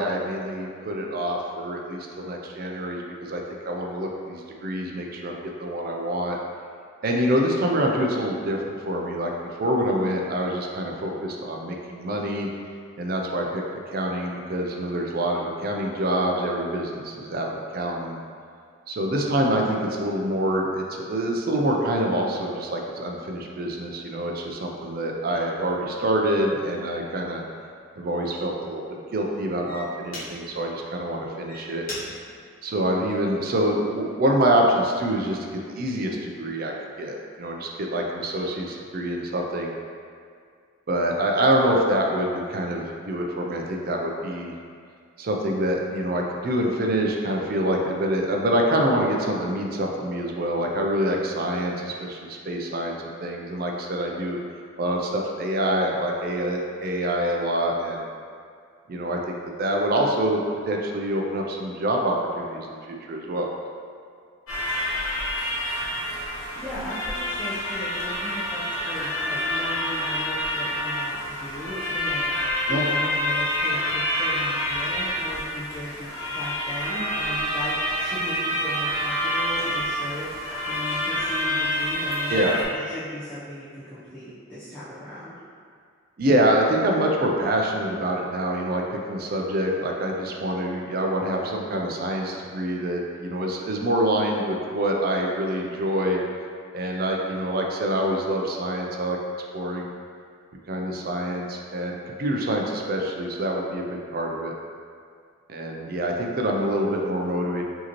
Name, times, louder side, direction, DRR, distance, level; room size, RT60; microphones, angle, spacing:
voice 1, 0.0-6.4 7.0-8.6 8.8-12.5 13.0-13.6 13.9-18.2 18.9-27.4 28.0-28.8 29.1-31.9 32.6-39.7 40.9-44.5 45.2-58.0 58.9-60.4 60.7-63.5 72.7-72.8 82.3-82.5 86.2-96.2 96.7-99.2 99.5-99.9 100.7-104.5 105.5-107.6, right 1 dB, 45° right, 0 dB, 0.4 m, -26 dB
sound 1, 27.5-27.6 28.2-28.5 29.3-29.4 29.7-30.7 31.3-33.6 34.2-34.6, left 1 dB, 45° left, 0.9 m, -40 dB
sound 2, 64.5-82.6, left 1 dB, 85° left, 0.8 m, -27 dB
voice 2, 66.2-72.4 72.7-85.3, equal, 5° left, -13 dB, 0.7 m, -37 dB
4.9 x 2.8 x 2.9 m, 2.2 s
head